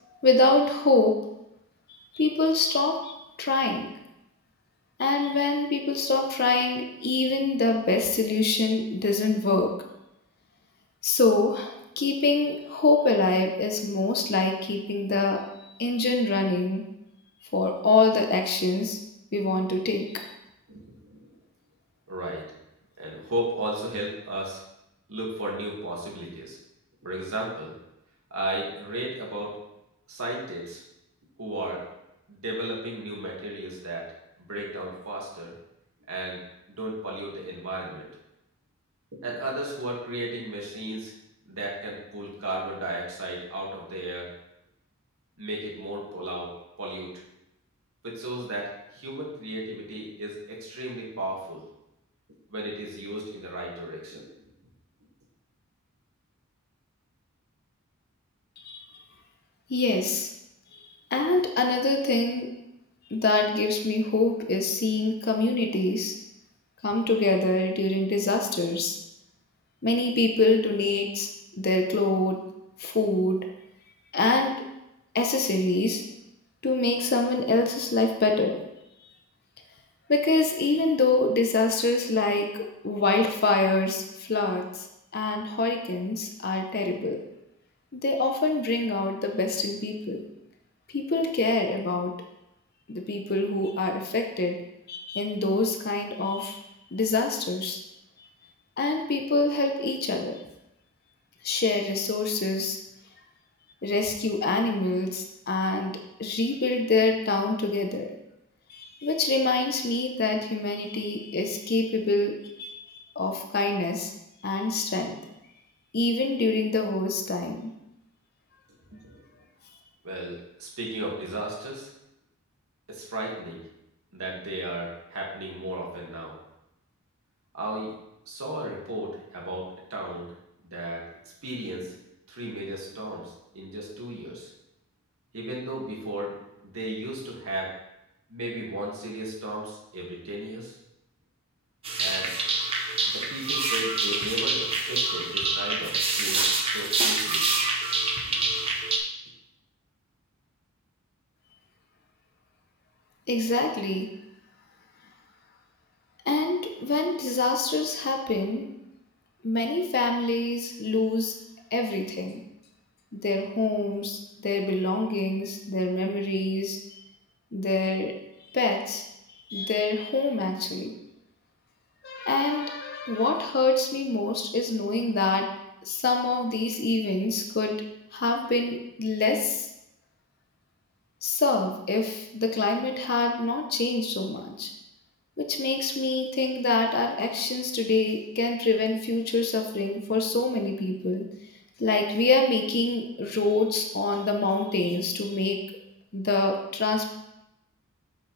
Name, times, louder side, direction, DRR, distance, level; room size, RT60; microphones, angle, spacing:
voice 1, 0.2-1.1 2.1-3.1 3.4-3.9 5.0-9.7 11.0-15.4 15.8-16.8 17.5-19.0 19.3-20.0 58.6-58.8 59.7-60.3 61.1-62.5 63.1-66.1 66.8-69.0 69.8-72.4 72.8-73.4 74.1-74.6 75.1-76.0 76.6-78.5 80.1-84.9 85.1-87.2 87.9-90.2 90.9-92.1 92.9-94.6 94.9-96.6 96.9-97.8 98.8-100.4 101.4-102.8 103.8-105.9 106.2-108.1 108.7-112.8 113.2-114.1 114.4-115.2 115.9-117.7 153.3-154.1 156.3-158.7 159.4-161.3 161.7-162.4 163.1-166.8 167.5-168.1 168.5-169.0 169.5-170.9 172.0-175.5 175.8-177.7 178.1-179.7 181.2-184.7 185.4-191.3 191.8-195.6 196.1-197.1, left 3 dB, 45° left, 4 dB, 0.8 m, -25 dB
voice 2, 20.7-21.3 22.1-22.4 23.0-24.6 25.1-26.6 27.0-27.7 28.3-29.6 30.1-30.8 31.4-31.9 32.3-34.1 34.5-35.6 36.1-36.4 36.8-38.1 39.2-41.1 41.5-44.3 45.4-46.5 46.8-47.1 48.0-51.6 52.5-54.3 119.0-119.2 120.0-121.9 122.9-123.6 124.1-126.4 127.5-127.9 128.3-130.3 130.6-131.0 131.4-131.9 132.3-134.5 135.3-137.7 138.3-140.7 142.0-142.3 143.1-147.4 148.2-148.4, right 1 dB, 85° right, -3 dB, 2.0 m, -34 dB
sound 1, 141.8-149.0, right 3 dB, 25° right, 0.8 m, -26 dB
7.6 x 6.3 x 3.3 m, 0.85 s
head